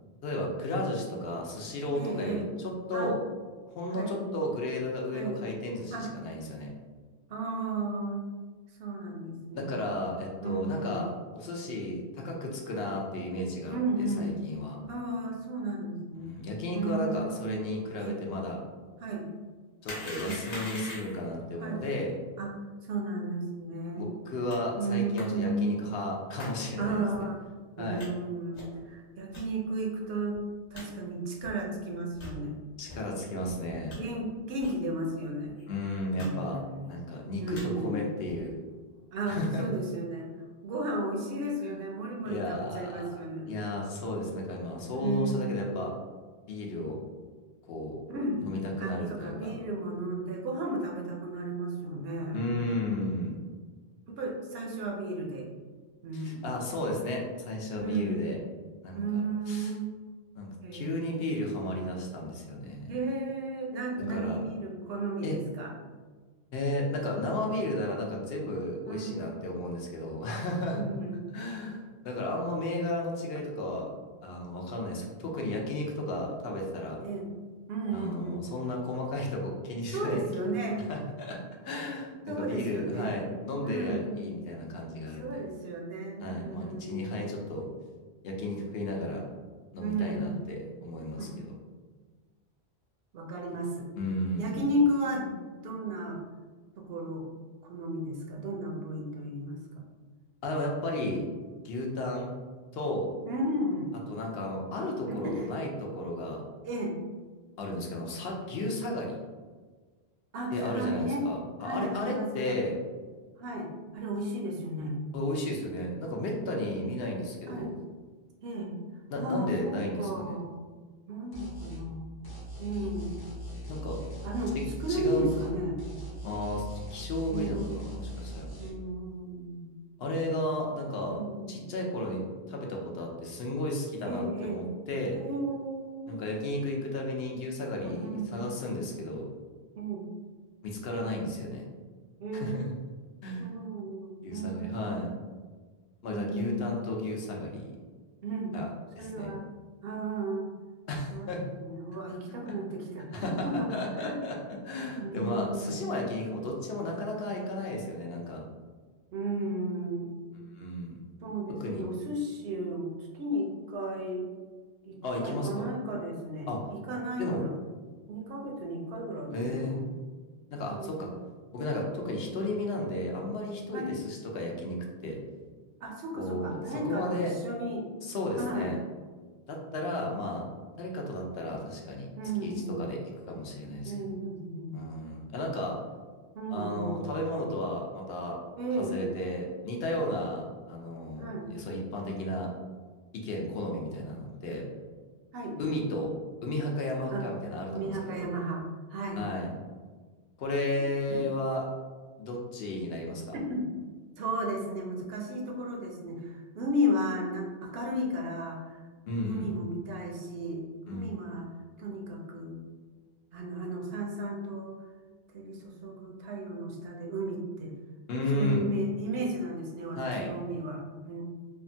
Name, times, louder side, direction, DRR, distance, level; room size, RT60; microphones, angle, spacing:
voice 1, 0.2-3.2 3.7-6.7 9.5-14.8 16.2-18.6 19.8-22.1 23.9-27.0 27.8-28.1 32.8-33.9 35.7-36.6 36.9-38.5 39.3-39.7 41.6-41.8 42.2-43.0 43.5-45.9 46.5-47.0 47.7-48.0 48.4-49.5 52.3-53.4 56.1-58.4 58.8-59.0 59.5-59.7 60.4-62.9 64.1-64.4 65.2-65.4 66.5-70.8 71.3-73.9 74.2-77.0 77.9-80.2 80.9-81.4 81.6-82.1 82.4-85.4 86.2-87.6 88.2-89.2 89.7-91.5 94.0-94.6 100.4-101.3 101.6-102.3 102.7-103.1 104.1-106.4 107.6-109.2 110.5-112.8 115.1-117.7 119.1-120.4 123.7-124.0 124.9-125.6 126.2-126.7 126.9-128.5 130.0-131.2 131.5-135.2 136.1-139.3 140.6-141.6 142.3-142.7 143.2-143.5 144.2-145.1 146.0-147.7 148.5-148.7 149.0-149.3 150.9-151.4 152.5-152.6 153.1-158.4 160.6-160.9 161.6-161.8 165.0-165.7 166.5-166.6 167.2-167.4 169.3-169.8 170.5-171.1 171.5-174.8 175.0-175.2 176.2-176.6 176.8-177.3 178.0-178.8 179.5-180.5 180.8-182.1 182.4-182.5 182.8-183.9 184.7-185.8 186.5-188.4 188.8-192.5 193.1-194.6 195.6-196.1 196.4-198.3 199.2-199.5 200.4-201.6 202.2-203.3 209.1-209.5 210.9-211.1 218.1-218.6 219.9-220.3, left 1 dB, 70° left, 0 dB, 0.8 m, -33 dB
voice 2, 1.9-2.4 2.9-3.2 3.9-4.2 5.1-5.4 5.9-6.1 7.3-8.2 8.8-10.0 10.4-11.0 13.7-14.3 14.9-16.3 16.7-17.6 18.0-18.3 19.0-19.3 20.2-20.4 21.6-21.9 22.4-22.5 22.8-24.2 24.8-25.9 26.8-27.4 27.8-30.4 30.7-32.6 34.0-35.6 36.1-36.9 37.4-38.0 39.1-40.3 40.6-43.5 44.9-45.9 48.1-48.5 48.8-52.4 54.1-55.5 56.0-56.5 57.8-58.4 58.9-59.9 60.6-61.0 62.9-65.7 68.9-69.2 70.7-71.4 77.0-77.3 77.7-78.4 79.9-80.8 82.3-83.1 83.6-84.2 85.1-87.1 89.8-90.4 91.1-91.3 93.1-93.9 94.4-96.2 96.8-97.3 97.6-99.6 103.3-103.9 105.1-105.5 106.6-107.0 110.3-111.2 111.6-112.6 113.4-115.0 117.5-117.7 118.4-118.7 119.2-120.5 121.1-122.0 122.6-123.2 124.2-124.5 124.8-125.8 127.3-128.0 128.6-129.7 131.0-131.7 134.0-134.6 135.1-136.1 137.8-138.4 139.7-140.1 141.0-141.2 142.2-142.6 143.4-145.1 146.1-146.7 148.2-148.6 148.9-149.4 149.8-150.5 151.1-154.2 155.0-155.9 159.1-160.2 161.2-162.9 163.1-164.3 164.8-167.5 168.1-169.9 170.7-171.2 173.7-174.0 175.8-177.8 178.4-178.8 179.8-180.1 182.2-183.0 183.8-185.0 186.3-187.2 188.6-189.0 191.2-191.5 195.3-195.6 197.1-197.2 197.7-198.6 198.9-199.2 200.7-200.8 201.1-201.2 203.3-203.6 204.2-208.8 209.2-211.5 211.8-212.6 213.3-214.8 215.3-217.7 218.3-221.2, right 1 dB, 70° right, 0 dB, 0.7 m, -34 dB
sound 1, 19.8-21.3 24.5-24.6 25.1-25.2 26.3-26.5 27.1-27.2 28.0-28.1 28.5-28.8 29.3-29.4 30.0-30.1 30.3-30.4 30.7-30.9 31.4-31.5 32.1-32.4 32.9-33.0 33.4-34.0 34.6-34.8 35.1-35.2 35.4-35.6 36.1-36.3 36.5-36.9 37.3-37.6 38.2-38.5, left 2 dB, 85° left, 1.1 m, -43 dB
sound 2, 121.3-121.8 122.2-125.5 125.8-128.7, equal, 25° left, 0.5 m, -40 dB
2.7 x 2.2 x 2.6 m, 1.4 s
omnidirectional pair, 1.1 m